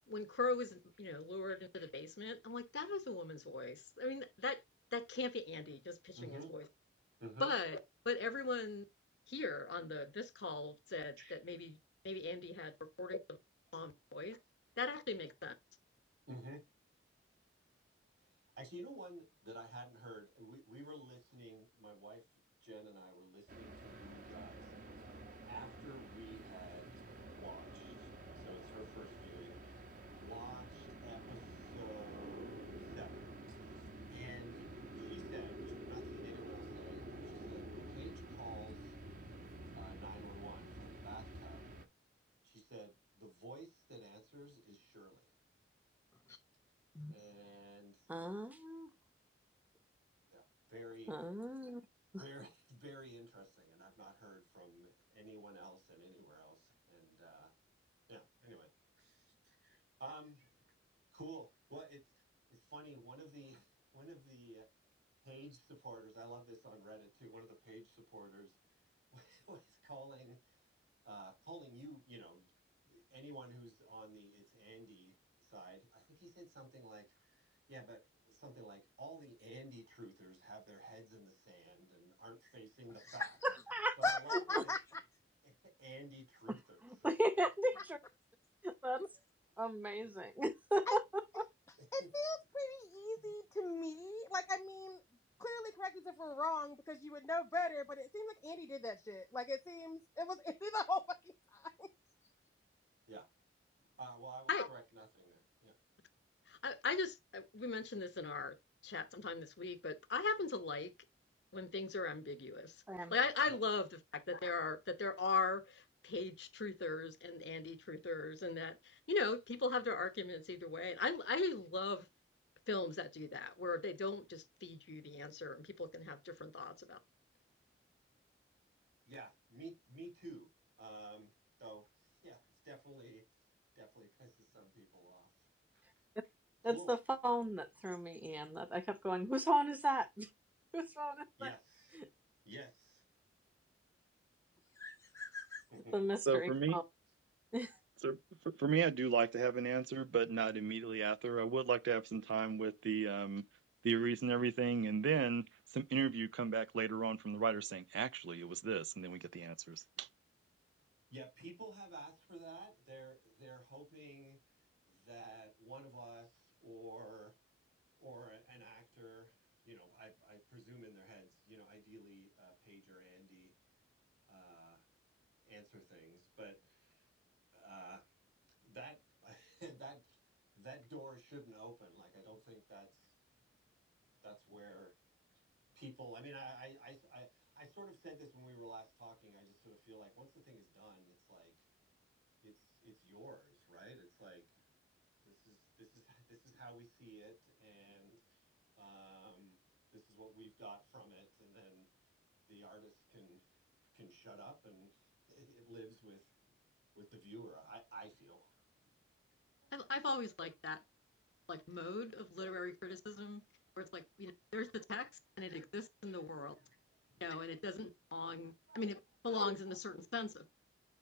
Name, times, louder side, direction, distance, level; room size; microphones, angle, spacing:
voice 1, 0.1-4.6 4.9-6.7 7.4-7.8 8.0-8.8 9.3-11.8 12.0-13.2 13.7-14.4 14.8-15.5 104.5-104.7 106.5-108.6 108.8-110.9 111.5-112.8 113.1-113.9 114.1-122.1 122.7-127.0 209.7-210.8 211.5-213.4 213.8-215.1 215.4-216.5 217.2-220.5, left 3 dB, 75° left, 0.9 m, -40 dB
voice 2, 6.2-6.5 7.2-7.5 11.2-11.4 16.3-16.6 18.6-22.2 22.6-24.7 25.5-27.0 27.3-33.3 33.6-33.7 34.1-38.9 39.7-41.7 42.4-45.3 47.1-48.1 50.3-50.4 50.7-51.3 52.1-57.5 58.1-58.7 59.0-59.2 59.6-60.5 61.1-62.0 62.5-63.7 63.9-64.6 65.2-68.5 69.1-70.4 71.0-72.5 72.9-75.1 75.4-77.0 77.7-78.0 78.2-83.4 84.0-84.7 85.8-86.8 92.0-92.1 103.1-103.2 104.0-105.7 113.4-113.6 129.1-130.5 130.8-131.3 131.6-131.9 132.2-132.4 132.6-133.2 133.8-135.3 136.6-136.9 141.4-141.9 142.4-143.0 145.7-146.1 161.1-164.4 164.9-167.3 168.0-169.3 169.6-173.5 174.3-174.8 175.4-177.0 177.5-178.0 178.6-180.0 180.6-183.1 184.2-184.9 185.8-187.3 187.6-191.5 192.4-194.4 195.2-198.2 198.8-199.6 199.9-201.8 202.5-203.4 203.9-204.9 205.3-206.3 206.9-208.5 216.6-216.7 217.1-217.2 218.7-218.8, right 2 dB, 65° right, 4.5 m, -54 dB
sound 1, 23.5-41.8, right 1 dB, 45° right, 1.0 m, -50 dB
voice 3, 48.1-48.9 51.1-51.8 52.1-52.2 83.4-84.0 84.5-84.6 86.5-86.6 87.0-87.7 88.6-89.0 89.6-91.5 112.9-113.1 136.6-140.3 140.7-141.5 142.0-142.1 145.9-146.8 147.5-147.7, right 1 dB, 10° right, 0.8 m, -37 dB
voice 4, 83.0-83.3 84.0-84.8 90.9-91.0 91.9-95.0 95.4-101.2 101.5-101.9 144.8-145.6, left 2 dB, 15° left, 0.4 m, -40 dB
voice 5, 146.3-146.8 148.0-148.2 148.5-153.4 153.8-155.5 155.7-160.1, right 6 dB, 85° right, 0.4 m, -35 dB
8.5 x 4.5 x 2.8 m
head